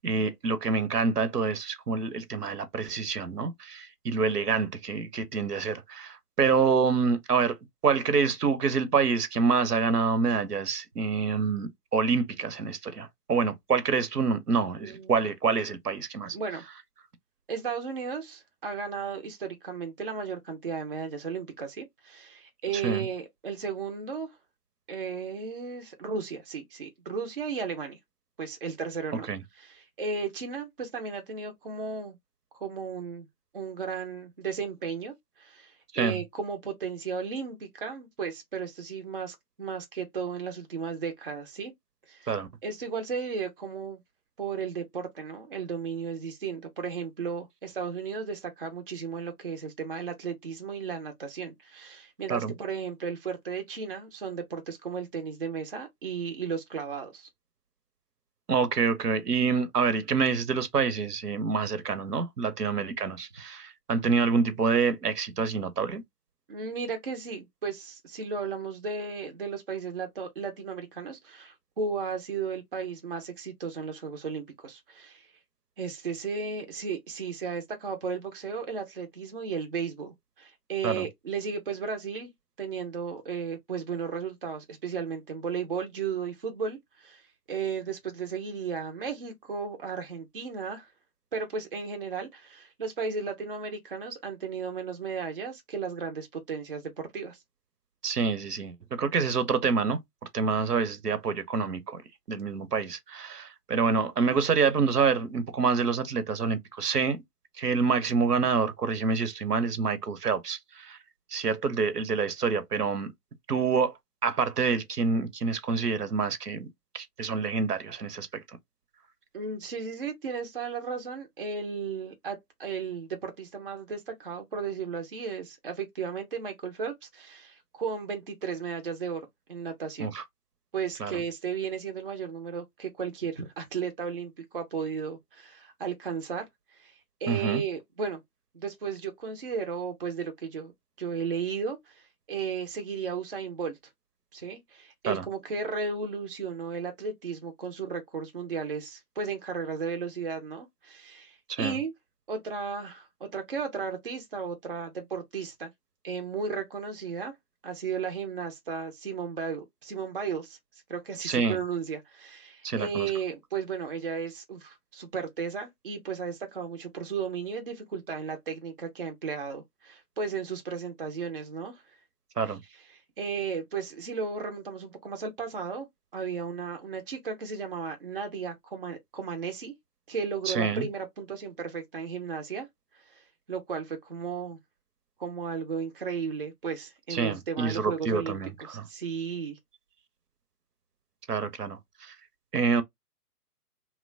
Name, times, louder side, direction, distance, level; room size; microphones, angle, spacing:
voice 1, 0.0-7.6 7.8-16.4 22.7-23.1 29.3-29.4 35.9-36.2 42.3-42.5 52.3-52.5 58.5-66.0 80.8-81.1 98.0-100.0 100.3-102.0 102.3-107.2 107.6-111.0 111.3-113.1 113.5-113.9 114.2-116.7 116.9-118.4 130.0-130.2 131.0-131.1 137.3-137.6 145.1-145.2 151.5-151.8 161.2-161.6 162.6-163.1 172.4-172.6 180.5-180.9 187.1-188.8 191.3-192.1 192.5-192.8, right 5 dB, 75° right, 0.8 m, -27 dB
voice 2, 14.8-15.2 16.3-16.6 17.5-24.3 24.9-28.0 28.4-29.3 29.6-32.2 32.5-33.3 33.5-41.7 42.1-42.4 42.6-44.0 44.4-57.3 66.5-75.3 75.8-82.3 82.6-87.2 87.5-90.9 91.3-97.4 119.3-130.1 130.7-136.5 136.8-136.9 137.2-138.2 138.5-140.7 141.0-143.8 144.3-151.9 152.3-155.7 156.0-157.3 157.6-160.6 160.9-171.8 173.2-175.9 176.1-179.7 180.1-182.7 183.1-183.2 183.5-184.6 185.2-189.6, right 6 dB, 35° right, 0.5 m, -34 dB
2.9 x 2.2 x 2.5 m
figure-of-eight pair, 140°, 47 cm